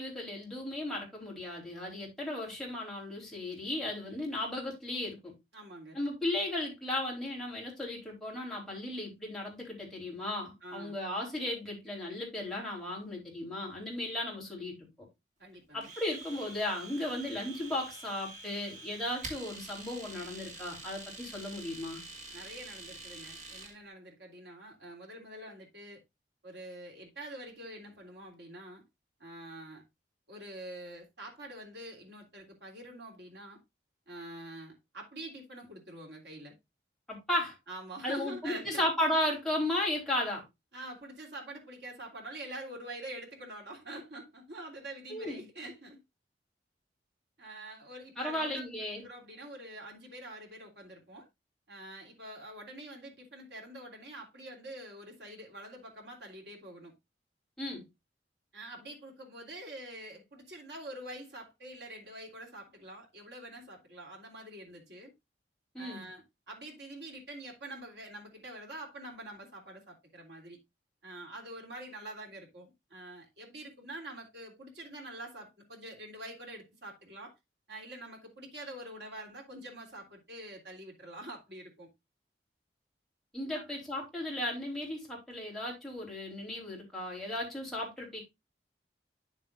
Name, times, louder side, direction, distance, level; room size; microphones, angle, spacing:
voice 1, 0.0-5.3 5.9-14.8 15.7-22.0 37.1-37.6 38.0-40.4 45.1-45.4 48.2-49.0 57.6-57.8 65.7-66.0 83.3-88.2, left 1 dB, ahead, 4.0 m, -35 dB
voice 2, 5.5-6.0 10.6-11.0 15.4-15.9 22.3-26.0 26.4-28.8 29.2-29.8 30.3-33.6 34.1-36.5 37.7-38.9 40.7-46.0 47.4-48.6 49.0-51.3 51.7-56.9 58.5-65.1 65.8-70.6 71.0-77.3 77.7-81.9 83.5-83.7, right 1 dB, 75° right, 3.4 m, -46 dB
Domestic sounds home sounds, 15.8-23.8, right 3 dB, 45° right, 2.2 m, -46 dB
9.5 x 7.5 x 2.6 m
head